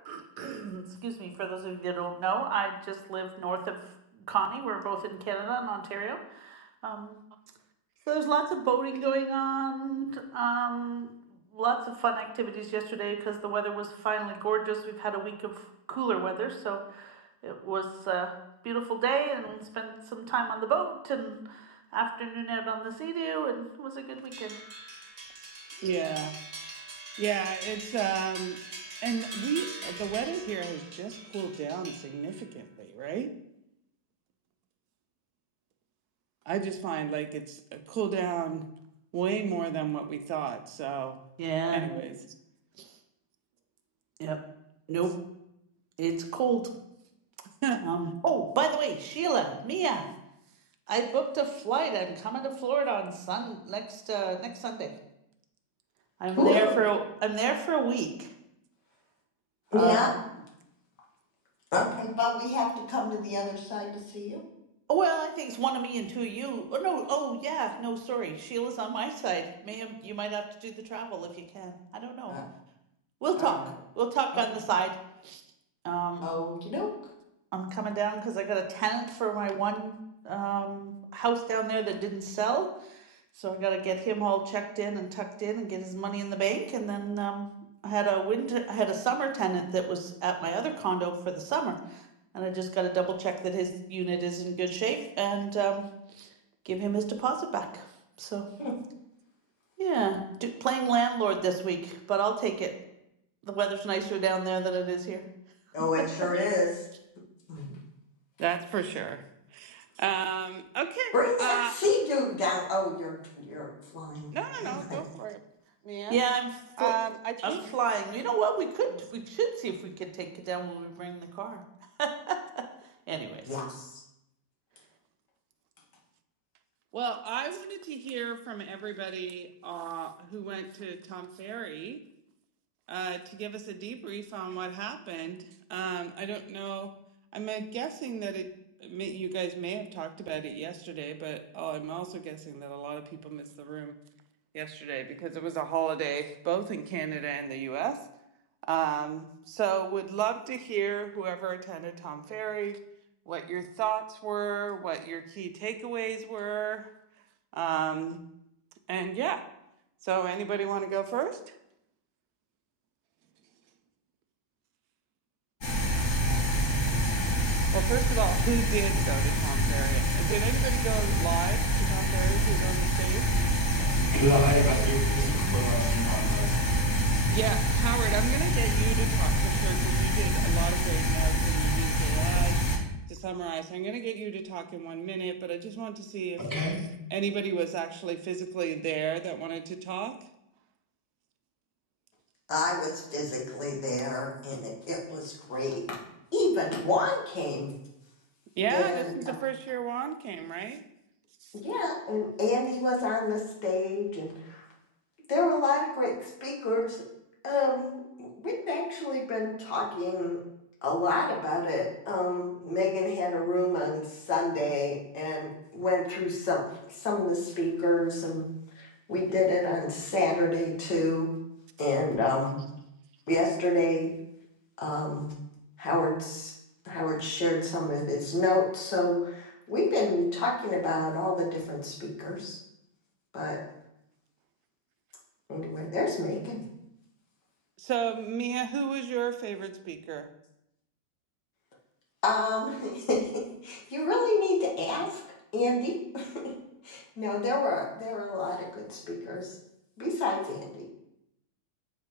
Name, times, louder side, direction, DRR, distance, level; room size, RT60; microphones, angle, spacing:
voice 1, 0.0-3.8 4.2-7.2 8.1-11.1 11.5-18.4 18.6-24.6 41.4-42.1 42.8-42.9 44.2-44.4 44.9-45.1 46.0-46.7 47.8-50.1 50.9-54.9 56.2-58.3 59.8-60.1 64.9-72.4 73.2-73.6 74.0-75.0 75.2-75.4 75.8-76.3 77.5-80.0 80.2-83.0 83.4-87.5 87.8-92.1 92.3-95.9 96.2-96.3 96.7-97.9 98.2-98.5 99.8-102.7 103.5-105.2 116.1-116.9 117.4-121.6 122.0-122.6 123.1-123.4, right 7 dB, 85° right, 7 dB, 1.2 m, -30 dB
sound 1, 24.3-32.5, right 2 dB, 50° right, 1.6 m, -43 dB
voice 2, 25.8-26.4 27.2-28.6 29.0-33.3 36.5-38.7 39.1-41.2 41.7-42.1 47.6-47.8 108.4-109.2 109.5-111.1 111.4-111.7 114.3-115.4 115.8-116.2 116.8-117.6 126.9-132.0 132.9-136.9 137.3-138.5 138.8-143.9 144.5-148.0 148.7-152.8 153.3-156.9 157.5-158.2 158.9-159.4 160.0-161.5 167.7-173.3 177.3-182.6 183.1-186.4 187.1-190.2 198.6-200.8 201.4-201.5 237.8-240.3, right 9 dB, 70° right, 10 dB, 1.0 m, -33 dB
voice 3, 56.4-56.8 59.7-60.1 61.7-64.4 72.3-72.4 73.4-73.7 76.2-76.9 98.6-98.7 105.7-106.8 107.5-107.7 111.1-114.3 114.6-114.8 123.5-124.0 192.5-195.8 196.3-197.7 198.7-199.4 201.5-204.6 205.3-207.0 207.4-210.4 210.8-218.5 218.8-221.3 221.8-222.6 223.3-224.1 224.8-225.3 225.8-226.5 226.9-232.6 233.3-233.6 235.5-236.6 242.2-245.2 245.5-246.6 246.8-249.6 250.0-250.9, left 2 dB, 85° left, -1 dB, 2.0 m, -29 dB
sound 2, 165.6-182.8, equal, 50° left, 1.6 m, -26 dB
voice 4, 173.7-176.5 186.4-186.8, equal, 15° left, -3 dB, 0.9 m, -28 dB
8.3 x 3.0 x 5.0 m, 0.81 s
omnidirectional pair, 1.8 m